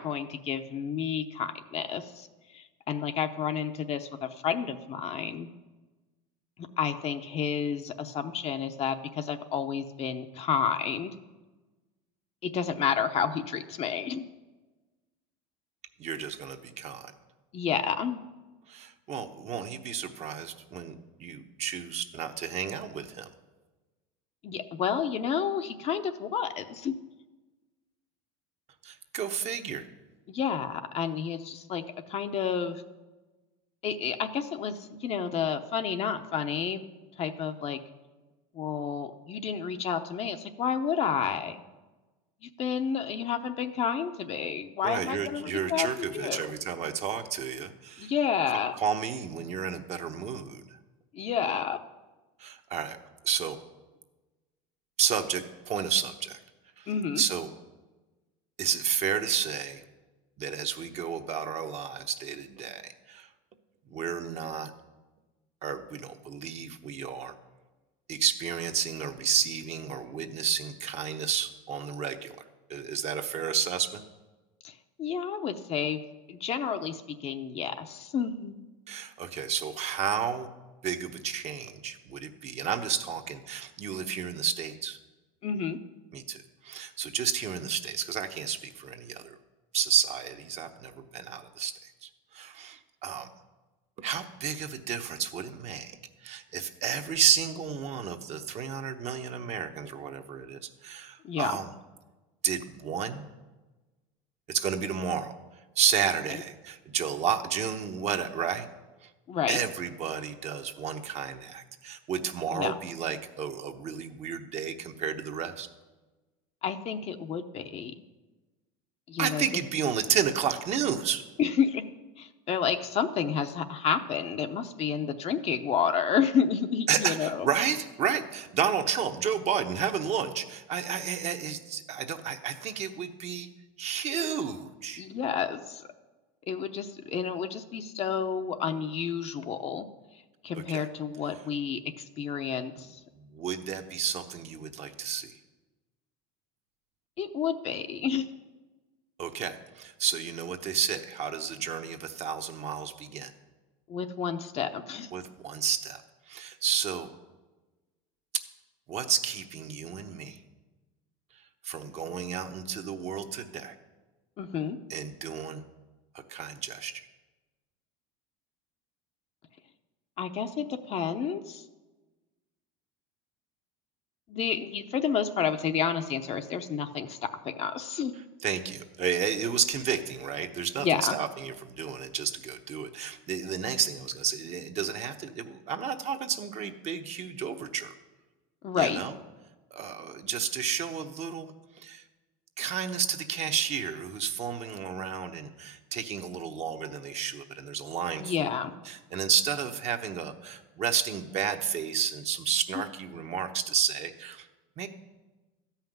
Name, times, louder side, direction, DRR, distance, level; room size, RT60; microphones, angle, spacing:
voice 1, 0.0-2.3 2.5-5.5 6.8-11.1 12.4-14.3 17.5-18.2 24.4-26.9 30.3-31.8 32.1-32.8 33.8-36.8 37.2-37.8 38.5-41.6 42.4-46.5 48.0-48.7 51.1-51.8 56.9-57.2 74.6-76.0 76.3-78.6 85.4-85.8 101.2-101.6 109.3-109.6 112.5-112.7 116.6-117.9 119.1-119.4 121.4-121.9 122.2-127.5 135.0-135.8 136.5-139.9 140.4-143.0 147.2-148.3 153.9-155.1 164.4-164.8 170.2-171.6 174.3-178.1 180.8-181.2 188.6-189.0 198.2-198.7, left 7 dB, 35° left, 8 dB, 0.7 m, -30 dB
voice 2, 16.0-17.1 18.7-20.9 21.2-23.3 28.8-29.9 44.8-48.1 48.7-50.6 52.4-53.0 53.2-53.6 55.0-56.4 56.8-56.9 57.2-57.5 58.6-59.8 60.4-62.8 63.1-63.3 63.9-64.7 65.6-67.3 68.1-72.4 72.7-74.0 78.9-80.5 80.8-85.0 86.1-89.3 89.7-91.7 92.0-93.3 94.0-96.0 96.2-101.7 102.4-103.2 104.5-105.3 105.8-108.7 109.0-109.1 109.5-115.7 119.2-121.2 126.9-133.5 133.8-135.0 140.5-140.9 143.2-145.3 149.2-153.3 155.1-156.0 156.3-157.1 158.9-160.4 161.6-163.7 164.9-165.6 166.1-167.0 178.4-187.9 188.7-189.2 189.7-191.5 191.8-192.0 192.6-198.5 198.9-204.5 204.8-204.9, right 8 dB, 40° right, 6 dB, 1.0 m, -31 dB
13.0 x 5.8 x 9.2 m, 1.2 s
supercardioid pair, 130°, 17 cm